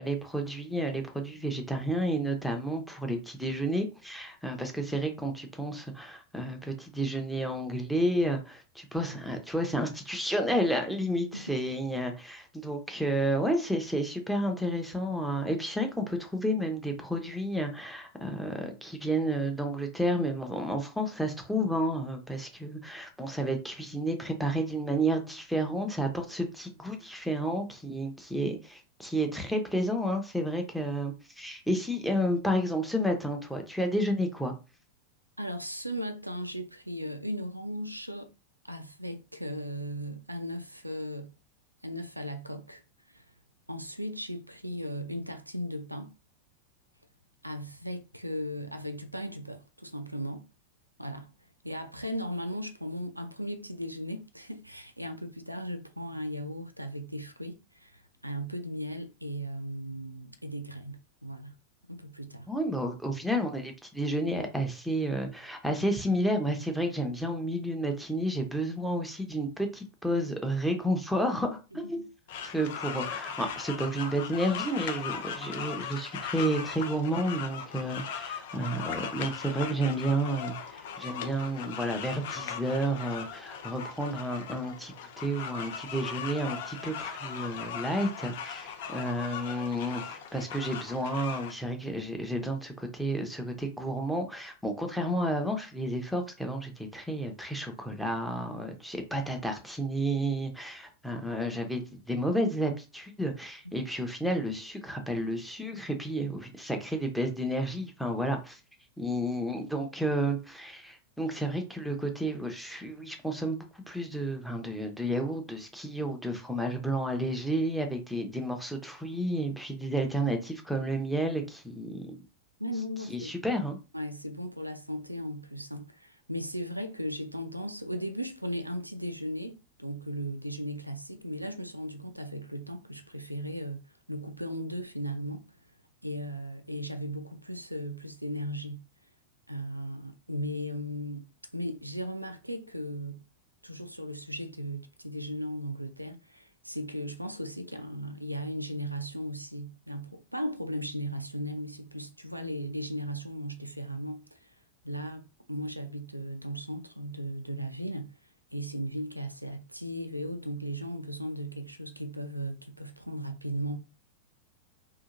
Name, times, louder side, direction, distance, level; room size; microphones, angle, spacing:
voice 1, 0.0-34.5 62.5-72.0 72.4-108.6 109.0-122.2 123.1-123.8, right 1 dB, ahead, 0.6 m, -31 dB
voice 2, 35.4-38.3 38.7-41.3 41.8-42.8 43.1-43.3 43.7-46.1 47.4-50.4 51.0-51.3 51.6-61.6 61.9-62.5 71.8-72.1 122.6-123.3 123.9-133.8 134.1-135.6 136.0-138.8 139.5-143.2 143.6-154.6 154.8-158.2 158.5-163.8, equal, 90° right, 0.3 m, -37 dB
sound 1, 72.3-91.5, left 7 dB, 55° left, 0.4 m, -38 dB
2.7 x 2.4 x 2.5 m
figure-of-eight pair, 90°, 0 cm